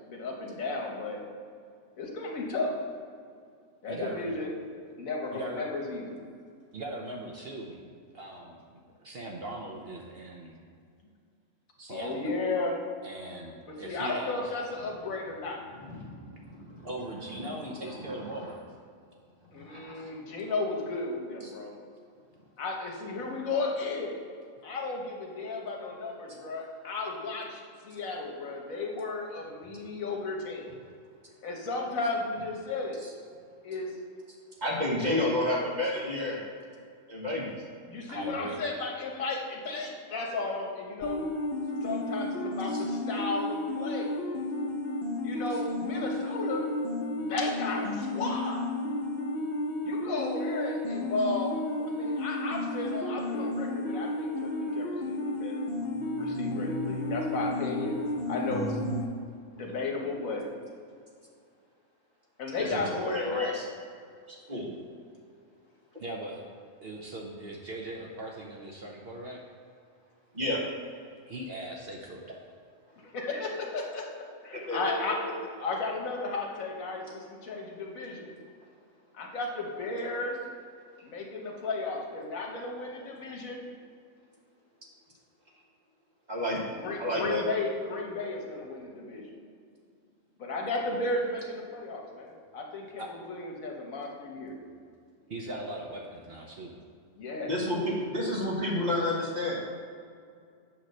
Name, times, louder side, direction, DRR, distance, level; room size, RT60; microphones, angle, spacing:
voice 1, 0.1-1.2 2.0-2.8 3.8-4.5 5.0-6.2 11.9-12.8 13.8-15.6 19.5-21.7 22.6-24.2 24.6-30.7 31.4-33.0 33.6-33.9 35.0-35.2 37.9-41.2 41.8-44.1 45.2-46.7 47.2-48.7 49.8-51.5 51.9-55.5 56.2-58.0 58.3-58.8 59.5-60.4 62.4-63.5 73.0-74.0 74.4-75.2 75.6-78.3 79.1-80.4 81.0-83.6 86.8-89.4 90.4-94.5 97.2-97.5, left 3 dB, 75° left, 0 dB, 1.4 m, -34 dB
voice 2, 3.9-4.3 5.3-5.7 6.7-7.8 8.1-10.6 11.8-12.4 13.0-14.5 16.8-18.6 19.9-20.1 21.4-21.5 26.3-26.4 32.9-33.1 34.3-34.4 38.1-38.6 42.6-42.9 45.5-45.6 66.0-66.4 66.8-69.4 71.3-72.2 93.0-93.1 95.3-96.8, right 1 dB, 55° right, -1 dB, 0.8 m, -40 dB
voice 3, 15.8-16.9 17.4-17.5 18.0-18.5 19.5-20.0 34.6-36.4 37.1-37.5 62.6-63.7 64.3-64.7 70.3-70.6 74.5-74.8 86.3-86.6 87.0-87.4 97.5-99.6, left 1 dB, 35° right, -3 dB, 1.2 m, -31 dB
sound 1, 41.0-59.1, left 1 dB, 50° left, 0.9 m, -32 dB
8.6 x 3.0 x 6.4 m, 2.3 s
omnidirectional pair, 1.4 m